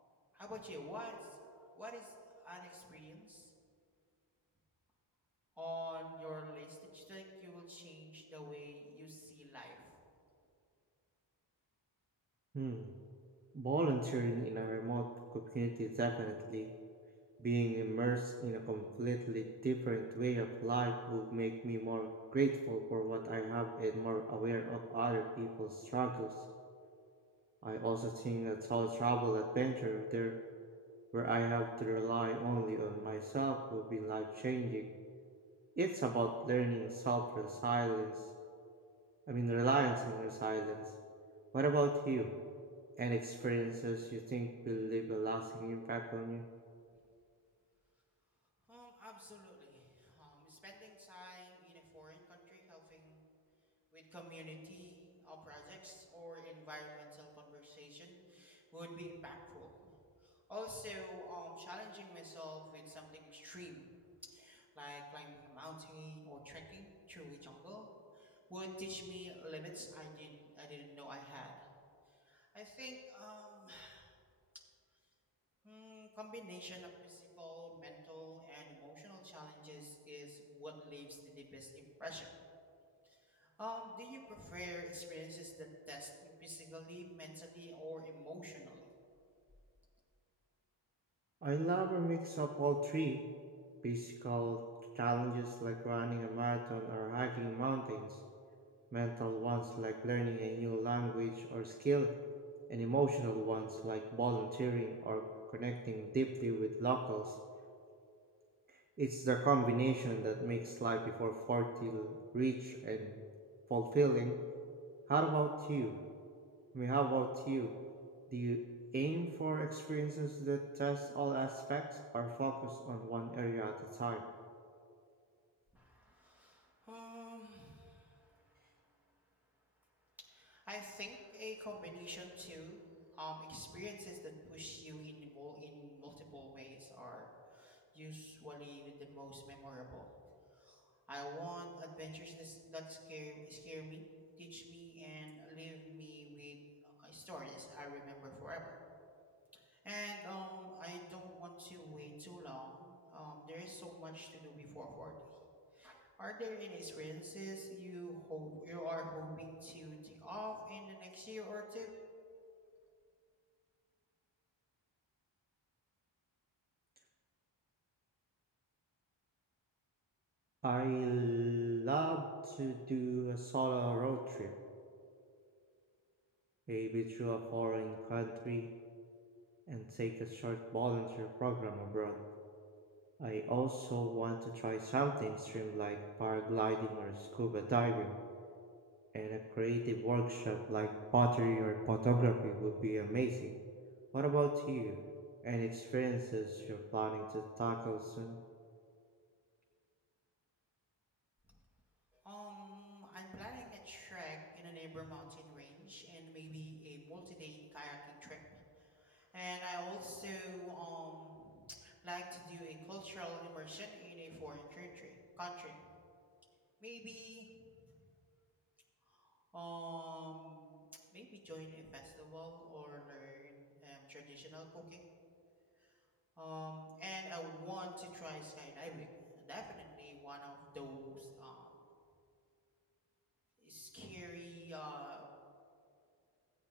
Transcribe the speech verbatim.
How about you? What, what is an experience on your list that you think you will change the way you see life? Hmm. Volunteering in a remote community definitely. Being immersed in a completely different way of life would make me more grateful for what I have and more aware of other people's struggles. I also think a solo travel adventure there where I have to rely only on myself would be life changing. It's about learning self resilience. I mean, reliance and resilience. What about you? Any experiences you think will leave a lasting impact on you? Um, absolutely. Um, spending time in a foreign country helping with community uh, projects or environmental conversation would be impactful. Also, um, challenging myself with something extreme like climbing a mountain or trekking through a jungle would teach me limits I did I didn't know I had. I think um hmm, combination of physical, mental, and emotional challenges is what leaves the deepest impression. Um, do you prefer experiences that test you physically, mentally, or emotionally? I love a mix of all three. Physical challenges like running a marathon or hiking mountains, mental ones like learning a new language or skill, and emotional ones like volunteering or connecting deeply with locals. It's the combination that makes life before forty rich and fulfilling. How about you? I mean, how about you? Do you aim for experiences that test all aspects or focus on one area at a time? Um, I think a combination too. Um, experiences that push you in mul- in multiple ways are usually the most memorable. I want adventures that, that scare scare me, teach me, and leave me with uh, stories I remember forever. And um, I don't want to wait too long. Um, there is so much to do before forty. Are there any experiences you hope you are hoping to take off in the next year or two? I love to do a solo road trip, maybe through a foreign country, and take a short volunteer program abroad. I also want to try something extreme like paragliding or scuba diving, and a creative workshop like pottery or photography would be amazing. What about you? Any experiences you're planning to tackle soon? Um, I'm planning a trek in a neighbor mountain range and maybe a multi-day kayaking trip. And I also um like to do a cultural immersion in a foreign country. Country, maybe um maybe join a festival or learn um, traditional cooking. Um, and I want to try skydiving. Definitely one of those um scary uh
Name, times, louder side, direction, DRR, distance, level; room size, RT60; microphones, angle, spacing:
voice 1, 0.3-3.5 5.6-10.0 48.7-53.2 53.9-59.9 60.2-63.8 64.3-71.7 72.1-74.2 75.6-82.5 83.0-88.9 125.7-129.2 130.2-140.1 140.5-144.0 144.4-148.8 149.5-155.4 155.7-161.9 202.1-215.9 216.8-217.7 219.0-220.9 221.1-225.1 225.8-226.0 226.4-229.1 229.4-231.8 233.6-235.3, equal, 5° right, -3 dB, 1.9 m, -49 dB
voice 2, 12.5-12.9 13.5-16.7 17.4-26.5 27.6-30.4 31.1-34.9 35.8-38.3 39.3-41.0 41.5-42.3 43.0-46.4 91.4-93.2 93.8-94.6 94.9-98.2 98.9-102.1 102.7-105.3 105.5-107.4 108.7-113.2 113.7-114.4 115.1-116.0 116.7-117.7 118.3-118.6 118.9-124.2 170.6-174.5 176.7-178.7 179.7-182.2 183.2-188.1 189.1-193.5 194.1-195.0 195.4-198.4, right 2 dB, 20° right, 6 dB, 0.4 m, -36 dB
16.0 x 8.7 x 2.9 m, 2.4 s
wide cardioid pair, 115°, 48 cm